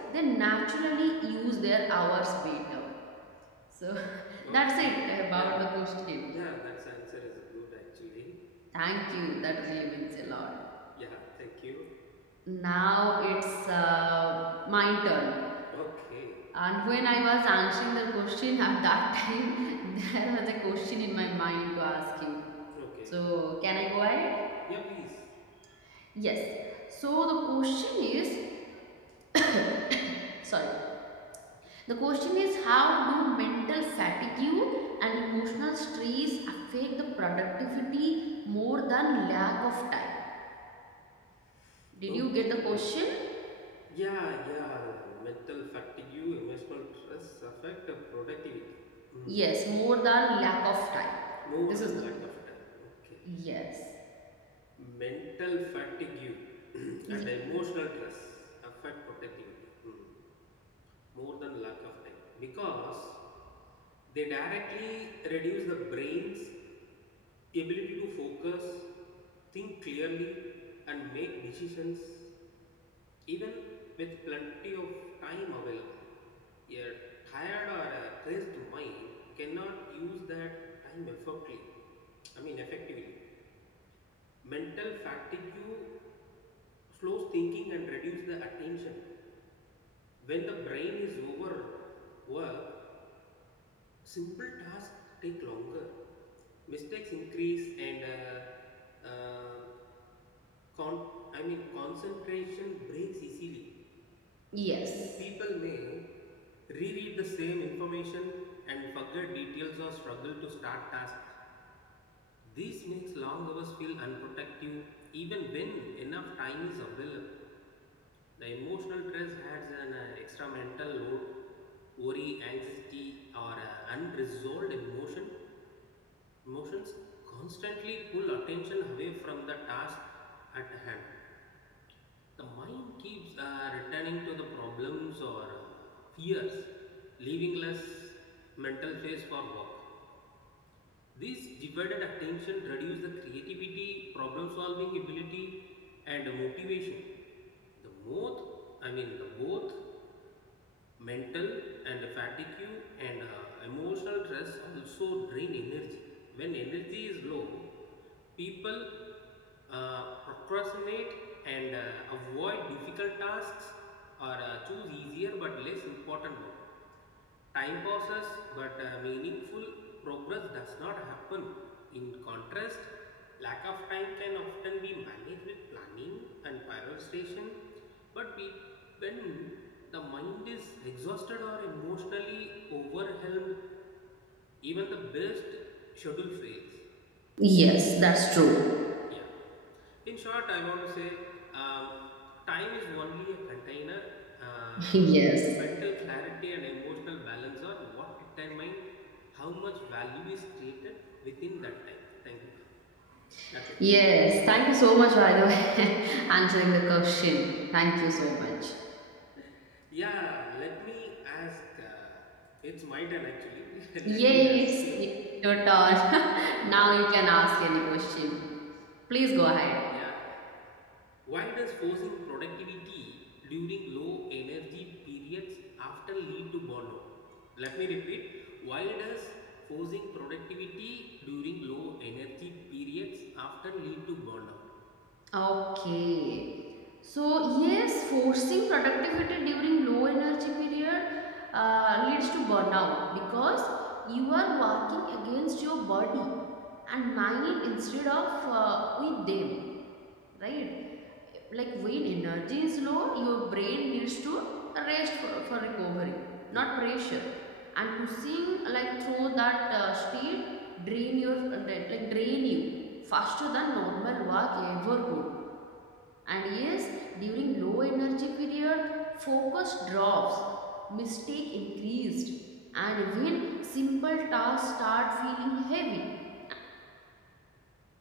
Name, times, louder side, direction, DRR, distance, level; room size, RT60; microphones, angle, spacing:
voice 1, 0.1-2.9 3.8-6.3 8.7-10.5 12.5-14.4 14.7-15.4 16.5-22.4 23.1-24.4 25.9-26.4 26.7-28.4 29.3-30.2 30.4-30.7 31.7-38.2 38.5-40.1 42.0-43.2 49.3-51.1 51.8-51.9 53.2-53.7 57.1-57.2 104.5-104.9 187.4-188.6 194.8-195.5 203.3-208.7 214.0-214.7 215.0-215.1 215.4-218.4 219.1-219.8 235.3-236.4 237.0-243.7 244.0-246.3 246.9-249.6 250.4-250.7 251.5-254.4 254.7-256.2 256.5-257.3 257.8-260.4 260.8-262.7 263.1-265.3 266.3-268.9 269.2-270.4 270.9-272.2 272.7-273.4 273.7-276.0, right 3 dB, 70° right, 3 dB, 0.6 m, -28 dB
voice 2, 4.4-8.4 8.8-8.9 9.5-9.9 11.0-11.9 15.7-16.4 22.7-23.3 24.7-25.2 31.6-31.8 41.6-43.0 43.9-48.8 49.1-49.4 51.4-53.3 54.8-56.5 56.7-60.1 61.1-63.2 64.1-66.5 67.5-68.8 69.5-70.4 70.9-72.2 73.3-73.6 74.0-75.0 75.2-76.0 76.7-77.0 77.3-81.6 82.2-83.2 84.4-85.9 87.0-89.0 90.2-92.0 92.3-92.7 94.0-94.9 95.2-95.9 96.7-98.5 99.0-99.7 100.7-101.0 101.3-103.7 105.2-106.1 106.7-108.4 108.7-111.2 112.4-117.4 118.4-121.3 122.0-125.4 126.4-126.9 127.2-130.0 130.5-131.1 132.4-136.6 137.2-138.1 138.6-139.7 141.1-145.6 146.0-147.0 147.8-148.4 148.8-149.8 151.0-156.0 156.3-157.6 158.4-158.9 159.7-161.2 161.4-163.7 164.2-166.5 167.5-169.7 170.0-171.5 171.9-172.8 173.4-177.6 178.1-178.5 179.0-179.5 179.9-183.6 184.6-185.6 185.9-186.7 189.0-189.3 190.1-191.2 191.5-192.0 192.5-194.1 194.4-195.1 195.5-198.8 199.3-202.5 203.5-203.8 209.4-212.3 212.6-215.0 218.3-218.6 219.9-220.5 221.3-225.5 225.8-227.0 227.6-229.3 229.7-234.6 236.3-236.4 239.1-239.2 256.5-256.7, left 3 dB, 60° left, 5 dB, 0.5 m, -39 dB
5.6 x 4.3 x 6.1 m, 2.6 s
head